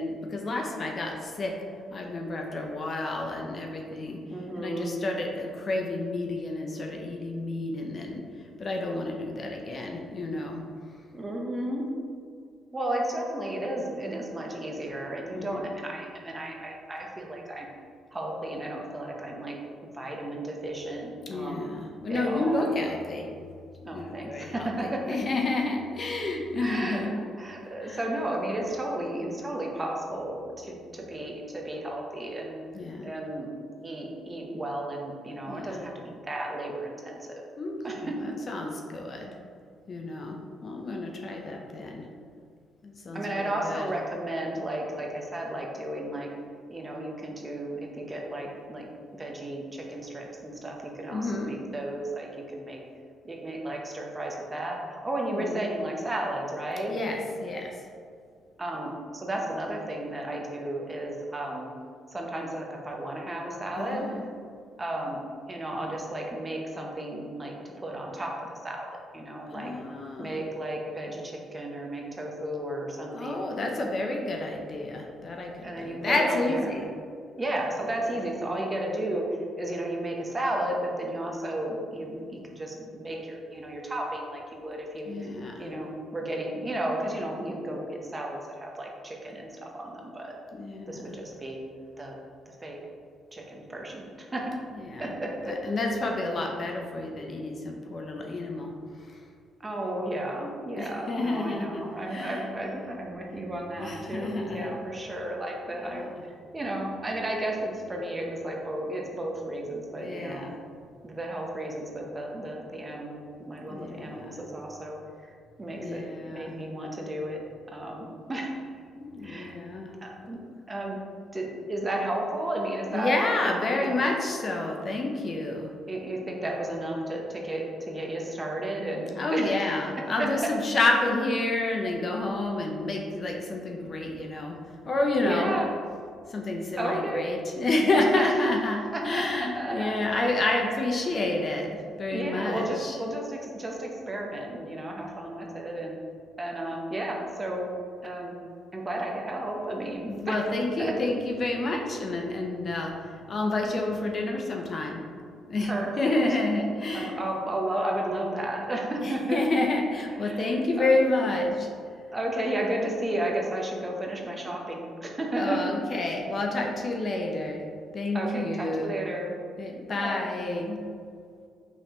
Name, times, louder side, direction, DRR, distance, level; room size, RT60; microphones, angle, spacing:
voice 1, 0.0-1.5 1.9-4.2 4.6-8.2 8.6-10.6 15.3-15.7 21.2-23.3 23.8-27.1 27.8-28.0 32.7-33.1 35.4-35.9 37.6-37.8 38.5-39.3 39.9-42.0 42.8-43.9 51.1-51.5 55.3-55.7 56.9-57.7 63.8-64.2 69.5-70.3 73.1-76.9 85.1-85.7 90.5-91.1 94.8-95.1 95.4-98.7 99.1-99.2 100.8-102.4 103.8-104.8 105.8-106.1 109.9-110.5 113.7-114.4 115.7-116.5 119.0-119.9 122.9-125.7 129.1-134.6 134.8-135.5 136.3-143.0 150.1-155.0 155.5-155.7 156.0-157.1 159.0-161.7 165.4-167.6 167.9-168.9 169.6-170.8, left 2 dB, 45° left, 1 dB, 0.6 m, -29 dB
voice 2, 4.3-4.9 11.1-11.9 12.7-17.7 18.1-19.6 19.9-21.6 22.1-22.7 23.8-25.1 26.6-27.0 27.3-32.6 33.0-33.5 33.8-37.1 37.8-38.2 43.1-46.3 46.7-48.9 49.1-52.8 53.2-57.0 58.6-61.7 62.1-64.2 64.8-65.2 65.5-69.7 70.2-73.4 75.6-76.6 77.4-85.1 85.6-90.4 90.9-91.6 92.0-92.2 92.5-92.8 93.3-94.5 95.0-95.5 99.6-106.1 106.5-110.5 111.0-115.3 115.6-117.4 117.7-118.6 119.2-119.5 120.0-120.4 120.7-121.0 121.3-123.9 125.9-129.9 130.2-130.9 135.2-135.7 136.8-137.3 138.2-138.3 138.9-140.0 140.6-140.7 142.1-146.0 146.4-147.7 148.0-148.3 148.7-150.4 150.8-150.9 155.6-156.2 156.9-159.4 160.2-160.9 162.1-165.6 168.1-169.3 169.9-170.3, right 1 dB, 25° right, 0 dB, 0.8 m, -33 dB
5.5 x 3.2 x 3.0 m, 2.2 s
cardioid pair, 90°, 0 cm